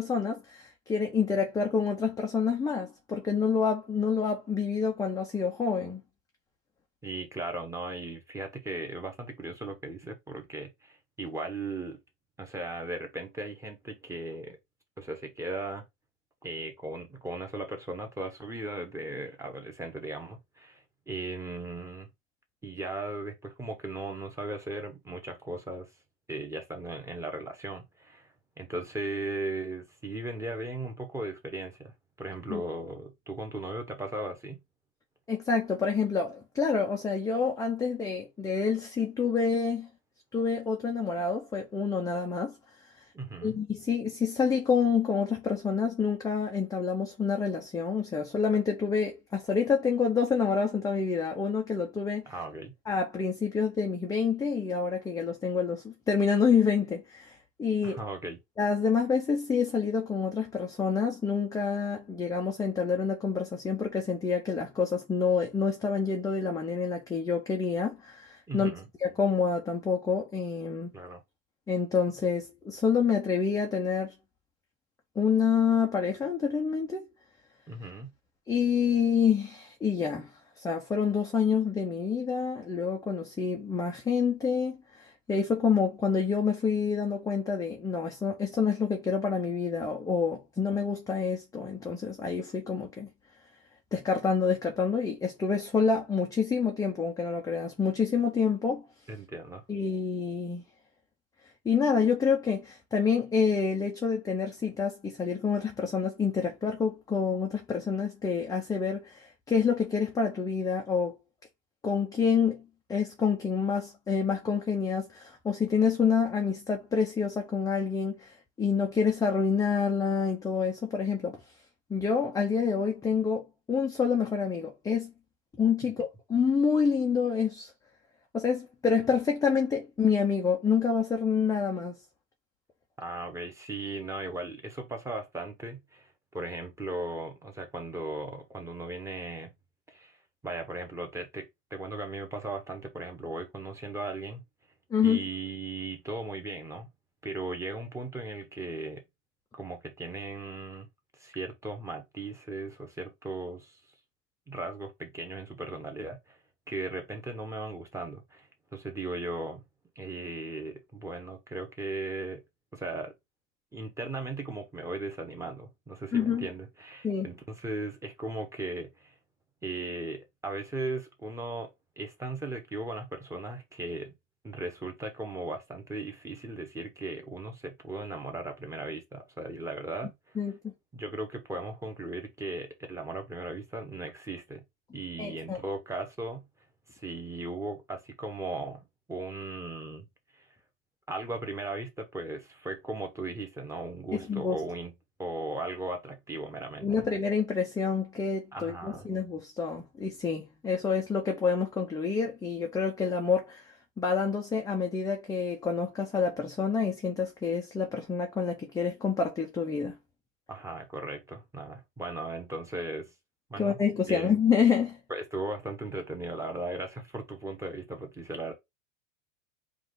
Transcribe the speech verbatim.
personas quiere interactuar con otras personas más, porque no lo ha, no lo ha vivido cuando ha sido joven. Y claro, no, y fíjate que es bastante curioso lo que dices porque igual, o sea, de repente hay gente que, o sea, se queda eh, con, con una sola persona toda su vida, desde adolescente, digamos, em, y ya después como que no, no sabe hacer muchas cosas eh, ya estando en, en la relación. Entonces, sí vendría bien un poco de experiencia. Por ejemplo, ¿tú con tu novio te ha pasado así? Exacto, por ejemplo, claro, o sea, yo antes de, de él sí tuve, tuve otro enamorado, fue uno nada más. Ujú. Y sí, sí salí con, con otras personas, nunca entablamos una relación, o sea, solamente tuve, hasta ahorita tengo dos enamorados en toda mi vida, uno que lo tuve Ah, ok. a principios de mis veinte y ahora que ya los tengo a los, terminando mis veinte. Y Ah, ok. las demás veces sí he salido con otras personas, nunca llegamos a entablar una conversación porque sentía que las cosas no, no estaban yendo de la manera en la que yo quería, no me Ujú. sentía cómoda tampoco. Em, Claro. entonces, solo me atreví a tener una pareja anteriormente Ujú. y, y ya. O sea, fueron dos años de mi vida, luego conocí más gente y ahí fue como cuando yo me fui dando cuenta de, no, esto, esto no es lo que quiero para mi vida o, o no me gusta esto. Entonces ahí fui como que descartando, descartando y estuve sola muchísimo tiempo, aunque no lo creas, muchísimo tiempo. Entiendo. Y Y nada, yo creo que también eh, el hecho de tener citas y salir con otras personas, interactuar co- con, otras personas te hace ver qué es lo que quieres para tu vida o c- con quién es con quien más, eh, más congenias o si tienes una amistad preciosa con alguien y no quieres arruinarla y todo eso. Por ejemplo, yo al día de hoy tengo un solo mejor amigo. Es un chico muy lindo, es o sea, es, pero es perfectamente mi amigo, nunca va a ser nada más. Ah, ok, sí, no, igual, eso pasa bastante. Por ejemplo, o sea, cuando, cuando uno viene, vaya, por ejemplo, te, te, te cuento que a mí me pasa bastante, por ejemplo, voy conociendo a alguien Ujú. y todo muy bien, ¿no? Pero llega un punto en el que como que tienen ciertos matices o ciertos rasgos pequeños en su personalidad que de repente no me van gustando. Entonces digo yo, eh, bueno, creo que, o sea, internamente como que me voy desanimando, no sé si me Ujú. entiendes. Sí, Entonces es como que eh, a veces uno es tan selectivo con las personas que resulta como bastante difícil decir que uno se pudo enamorar a primera vista. O sea, y la verdad, exacto. yo creo que podemos concluir que el amor a primera vista no existe. Y en Exacto. todo caso, si hubo así como un algo a primera vista, pues fue como tú dijiste, ¿no? Un Es un gusto o gusto. un in- o algo atractivo Una meramente. primera impresión que tuvimos Ajá. y nos gustó. Y sí, eso es lo que podemos concluir. Y yo creo que el amor va dándose a medida que conozcas a la persona y sientas que es la persona con la que quieres compartir tu vida. Ajá, correcto. Nada. Bueno, entonces, Qué buena bueno, eh, discusión. pues estuvo bastante entretenido, la verdad. Gracias por tu punto de vista, Patricia. La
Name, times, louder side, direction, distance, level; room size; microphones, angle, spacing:
voice 1, 0.0-6.0 32.5-32.6 35.3-39.9 40.3-42.5 43.4-52.3 52.9-58.0 58.6-68.7 69.0-70.9 71.7-74.1 75.2-77.1 78.5-80.3 80.6-93.1 93.9-98.8 99.7-100.6 101.6-111.2 111.8-112.6 112.9-121.4 121.9-125.1 125.6-127.7 128.3-132.0 144.9-145.3 166.1-166.5 167.0-167.3 180.4-180.7 185.2-185.6 194.1-194.6 196.8-203.6 204.0-209.9 213.6-215.0, left 6 dB, 10° left, 0.5 m, -28 dB
voice 2, 7.0-12.0 12.4-14.6 15.0-15.8 16.4-22.1 22.6-25.9 26.3-28.3 28.6-31.9 32.2-34.6 43.1-43.6 52.3-52.7 57.8-58.4 68.5-68.8 70.9-71.2 77.7-78.1 99.1-99.6 133.0-139.5 139.9-140.2 140.4-144.4 145.0-146.9 147.2-149.0 149.5-150.9 151.2-153.8 154.5-156.4 156.7-159.6 160.0-162.4 162.7-163.1 163.7-169.1 169.6-171.7 172.0-174.1 174.4-180.1 180.9-184.6 184.9-186.4 186.9-188.8 189.1-190.1 190.3-190.5 191.1-194.9 195.2-197.0 198.5-199.1 210.5-213.1 213.5-213.8 214.1-214.4 215.1-218.5, right 2 dB, 10° right, 1.0 m, -37 dB
4.9 x 2.5 x 3.6 m
supercardioid pair, 130°, 38 cm